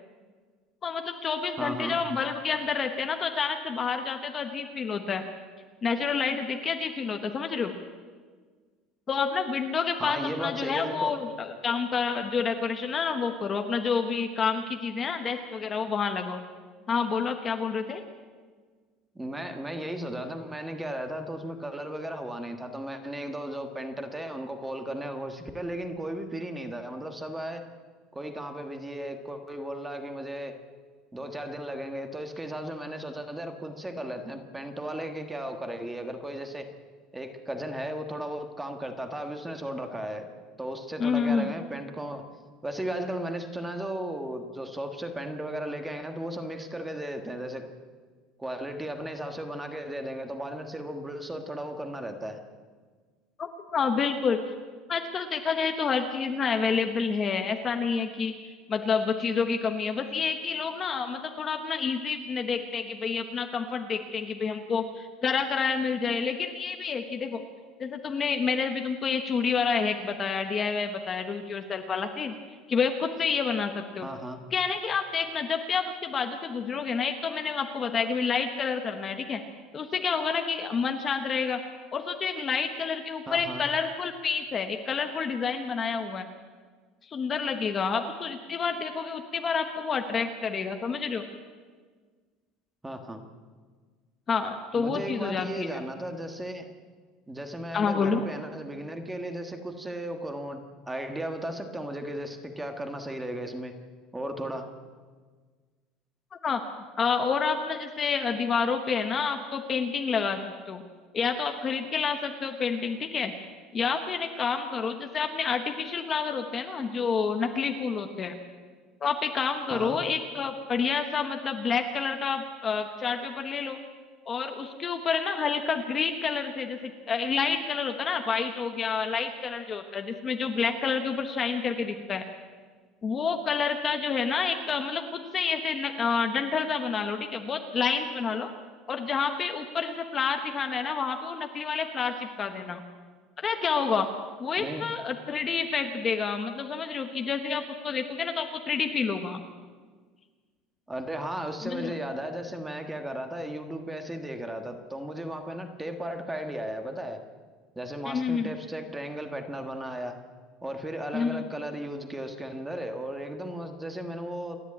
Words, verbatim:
तो मतलब चौबीस हाँ घंटे जब हाँ। हम बल्ब के अंदर रहते हैं ना, तो अचानक से बाहर जाते हैं तो अजीब फील होता है। नेचुरल लाइट देख के अजीब फील होता है, समझ रहे हो। तो आप ना विंडो के हाँ पास ये अपना बात जो सही है है वो देखो। काम का जो डेकोरेशन है ना वो करो, अपना जो भी काम की चीजें है ना, डेस्क वगैरह वो वहां लगाओ। हाँ बोलो, आप क्या बोल रहे थे। मैं मैं यही सोच रहा था, मैंने क्या रहा था तो उसमें कलर वगैरह हुआ नहीं था, तो मैंने एक दो जो पेंटर थे उनको कॉल करने का कोशिश किया, लेकिन कोई भी फ्री नहीं था, मतलब सब आए, कोई कहाँ पे बिजी है, कोई बोल रहा है कि मुझे दो चार दिन लगेंगे। तो इसके हिसाब से मैंने सोचा था यार खुद से कर लेते हैं, पेंट वाले की क्या वो करेगी, अगर कोई जैसे एक कजन है वो थोड़ा बहुत काम करता था, अभी उसने छोड़ रखा है, तो उससे थोड़ा क्या हम्म। रहेगा पेंट को। वैसे भी आजकल मैंने सुना है जो जो शॉप से पेंट वगैरह लेके आएंगे ना, तो वो सब मिक्स करके दे देते हैं, जैसे क्वालिटी अपने हिसाब से बना के दे देंगे, तो बाद में सिर्फ वो ब्रश और थोड़ा वो करना रहता है। हाँ बिल्कुल। आजकल देखा जाए तो हर चीज ना अवेलेबल है, ऐसा नहीं है कि मतलब चीजों की कमी है। बस ये है कि लोग ना मतलब थोड़ा अपना इजी ने देखते हैं कि भाई अपना कंफर्ट देखते हैं कि भाई हमको करा कराया मिल जाए। लेकिन ये भी है कि देखो, जैसे तुमने मैंने अभी तुमको ये चूड़ी वाला हैक बताया, डीआईवाई बताया, डू इट योरसेल्फ वाला सीन, कि भाई आप खुद से ये बना सकते हो। हाँ हाँ। क्या है ना कि आप देखना, जब भी आप उसके बाजू से गुजरोगे ना, एक तो मैंने आपको बताया कि भाई लाइट कलर करना है, ठीक है। तो उससे क्या होगा ना कि मन शांत रहेगा। और सोचो एक लाइट कलर के ऊपर हाँ एक हाँ। कलरफुल पीस है, एक कलरफुल डिजाइन बनाया हुआ है, सुंदर लगेगा। आप उसको जितनी बार देखोगे उतनी बार आपको वो अट्रैक्ट करेगा, समझ रहे हो। हाँ हाँ। हाँ तो वो मुझे एक चीज हो बात ये जाती है। जानना था, जैसे जैसे मैं हाँ अगर घर बोलो। पे है ना बिगिनर के लिए जैसे कुछ से वो करूँ, आइडिया बता सकते हो मुझे कि जैसे क्या करना सही रहेगा इसमें, और थोड़ा। हाँ। अ, और आप ना जैसे अ, दीवारों पे है ना आप पेंटिंग लगा सकते हो, या तो आप खरीद के ला सकते हो पेंटिंग, ठीक है। या फिर एक काम करो, जैसे आपने आर्टिफिशियल फ्लावर होते हैं ना जो नकली फूल होते हैं, तो आप एक काम करो, हाँ एक अ, बढ़िया सा मतलब ब्लैक कलर का चार्ट पेपर ले लो। और उसके ऊपर है ना हल्का ग्रीन कलर से, जैसे लाइट कलर होता है ना, वाइट हो गया, लाइट कलर जो होता है जिसमें जो ब्लैक कलर के ऊपर शाइन करके दिखता है, वो कलर का जो है ना एक अ, मतलब खुद से ही ऐसे न- अ, डंठल सा बना लो, ठीक है, बहुत लाइंस बना लो। और जहाँ पे ऊपर जैसे फ्लावर दिखाना है ना, वहां पे वो नकली वाले फ्लावर चिपका देना। पता है क्या होगा, वो एक नहीं। थ्री डी इफेक्ट देगा, मतलब समझ रहे हो कि जैसे आप उसको देखोगे ना तो आपको थ्री डी फील होगा। अरे हाँ, उससे समझ रहे मुझे हो। याद आया, जैसे मैं क्या कर रहा था यूट्यूब पे ऐसे ही देख रहा था, तो मुझे वहां पे ना टेप आर्ट का आइडिया आया, पता है। जैसे हम्म मास्किंग हम्म टेप से एक ट्रायंगल पैटर्न बनाया, और फिर अलग हम्म अलग कलर यूज किए उसके अंदर, और एकदम जैसे मैंने वो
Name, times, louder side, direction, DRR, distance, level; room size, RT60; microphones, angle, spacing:
voice 1, 0.8-5.2 5.8-7.7 9.1-16.4 16.9-18.0 41.0-41.5 53.4-54.4 54.9-58.3 58.7-67.4 67.8-72.3 72.7-74.1 74.5-79.4 79.7-81.6 81.9-86.3 87.0-91.2 94.3-95.8 97.7-98.3 106.4-106.6 107.0-110.8 111.1-113.3 113.7-118.3 119.0-123.8 124.3-132.2 133.0-138.5 138.9-142.8 143.4-144.1 144.4-149.4 151.6-151.9 158.0-158.5 161.1-161.5, left 5 dB, 20° left, 6 dB, 1.1 m, -29 dB
voice 2, 1.6-2.0 10.0-11.1 19.1-27.6 28.1-30.6 31.1-36.7 37.1-40.3 40.6-42.3 42.6-47.6 48.4-52.4 74.0-74.4 83.3-83.6 92.8-93.2 94.7-96.7 97.3-103.7 104.1-104.7 119.7-120.0 144.6-144.9 150.9-157.2 157.7-160.2 160.6-164.6, right 1 dB, 5° right, 6 dB, 1.4 m, -35 dB
28.0 x 11.0 x 8.7 m, 1.5 s
cardioid pair, 175°, 0 cm